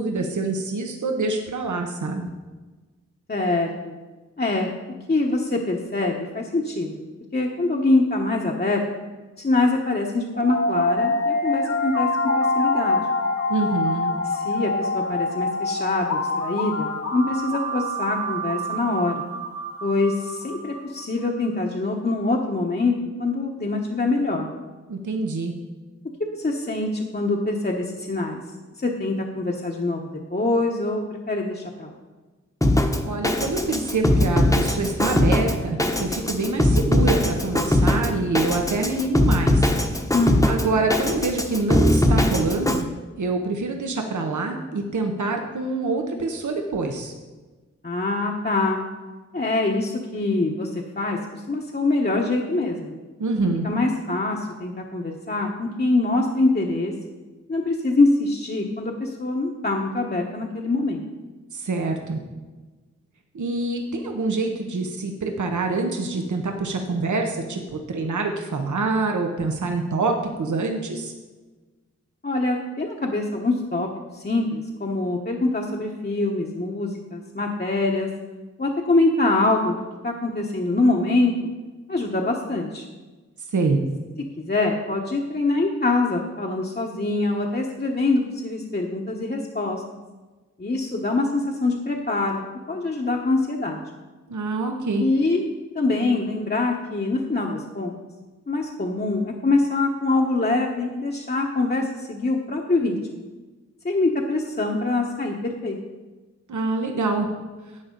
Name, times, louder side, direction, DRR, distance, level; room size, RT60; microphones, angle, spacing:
voice 1, 0.0-2.3 13.5-14.1 24.9-25.5 33.0-39.7 40.4-42.9 43.2-47.1 53.2-53.6 61.5-62.2 63.3-71.1 83.5-83.8 94.3-95.0 106.5-107.3, right 3 dB, 80° right, 3 dB, 1.1 m, -25 dB
voice 2, 3.3-3.9 4.4-4.7 5.1-7.1 7.3-8.8 9.4-12.1 12.4-13.1 14.2-19.2 19.8-24.5 26.3-28.4 28.8-31.9 40.1-40.4 47.8-48.8 49.3-52.9 53.6-56.9 57.5-61.0 72.2-73.9 74.1-78.1 78.6-81.3 81.9-82.8 84.4-89.8 90.6-92.4 92.7-93.8 95.0-97.9 98.5-103.2 103.8-105.8, left 2 dB, 35° left, -1 dB, 1.2 m, -24 dB
sound 1, 10.3-21.3, left 2 dB, 50° left, 1.3 m, -26 dB
Drum kit, 32.6-42.8, left 1 dB, 10° left, 1.1 m, -21 dB
11.5 x 8.4 x 3.9 m, 1.3 s
cardioid pair, 55°, 30 cm